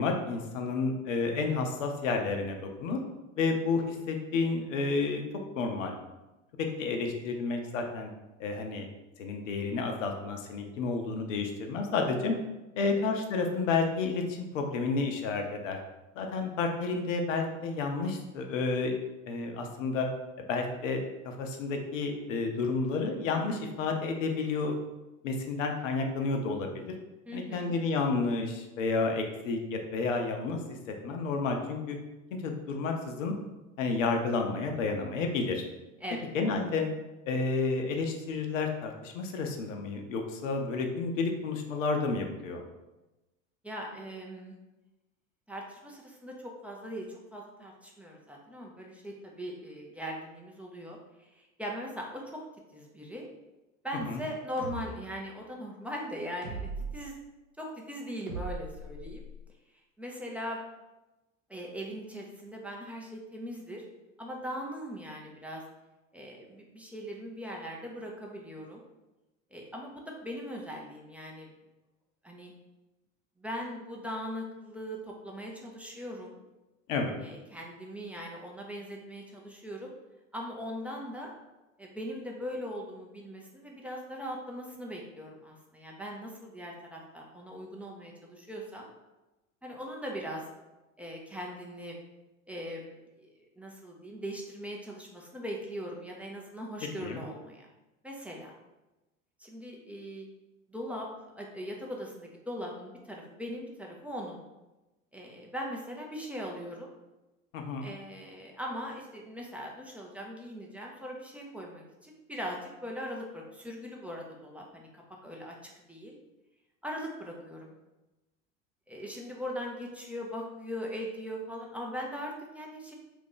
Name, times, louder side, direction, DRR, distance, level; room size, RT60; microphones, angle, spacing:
voice 1, 0.0-3.0 3.4-5.2 5.6-6.0 6.6-8.1 8.4-8.9 9.2-12.4 12.8-15.8 16.2-18.9 19.3-20.1 20.5-24.8 25.2-26.9 27.3-30.6 31.0-32.0 32.3-33.4 33.8-35.6 36.3-36.9 37.3-42.6 54.1-54.2 76.9-77.1 97.0-97.2 107.5-107.9, left 4 dB, 75° left, 4 dB, 0.6 m, -31 dB
voice 2, 12.8-13.1 27.3-27.7 36.0-36.3 43.6-44.6 45.5-51.0 51.3-52.4 52.7-53.3 53.8-57.1 57.6-59.2 60.0-60.6 61.5-63.8 64.2-65.6 66.1-68.8 69.5-71.5 72.2-72.5 73.4-76.4 77.2-79.9 80.3-81.3 81.8-88.9 89.6-90.5 91.0-92.0 92.5-97.7 98.0-98.5 99.4-100.3 100.7-101.1 101.3-104.4 105.1-106.9 107.8-115.6 115.9-116.2 116.8-117.7 118.9-122.9, equal, 5° right, -2 dB, 0.4 m, -40 dB
sound 1, 54.6-54.8 56.4-57.0 58.3-59.4, right 4 dB, 80° right, 0.9 m, -38 dB
2.8 x 2.5 x 3.7 m, 1.0 s
hypercardioid pair, 80°, 39 cm